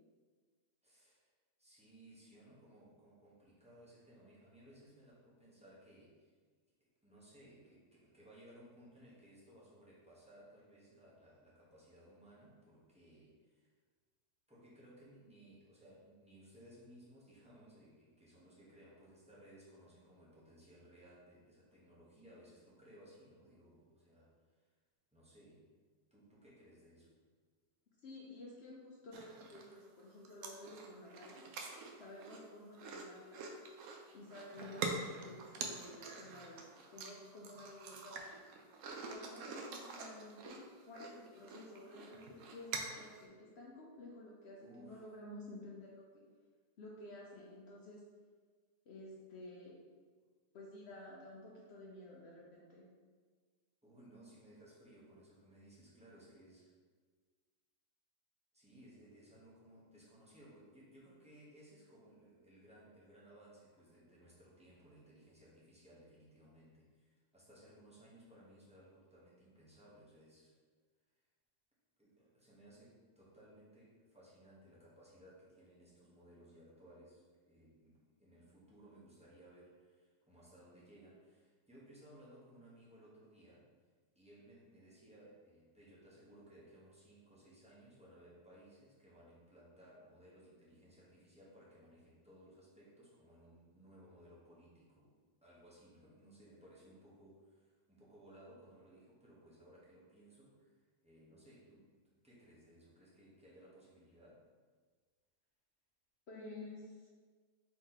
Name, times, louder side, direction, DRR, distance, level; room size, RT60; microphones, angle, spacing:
voice 1, 0.8-1.3 1.6-6.3 7.0-13.7 14.5-24.7 25.1-25.7 26.1-27.2 44.6-45.1 53.8-56.7 58.5-70.5 72.0-83.7 84.1-95.1 95.4-104.5, right 1 dB, 5° right, -8 dB, 0.6 m, -61 dB
voice 2, 28.0-31.5 31.9-33.5 34.1-36.6 36.9-38.3 39.1-46.2 46.8-48.0 48.9-49.8 50.5-52.9 106.3-107.1, left 1 dB, 70° left, -4 dB, 0.6 m, -52 dB
sound 1, 29.1-29.9 30.2-43.2, right 4 dB, 75° right, 0.7 m, -46 dB
3.9 x 3.0 x 3.9 m, 1.5 s
omnidirectional pair, 1.8 m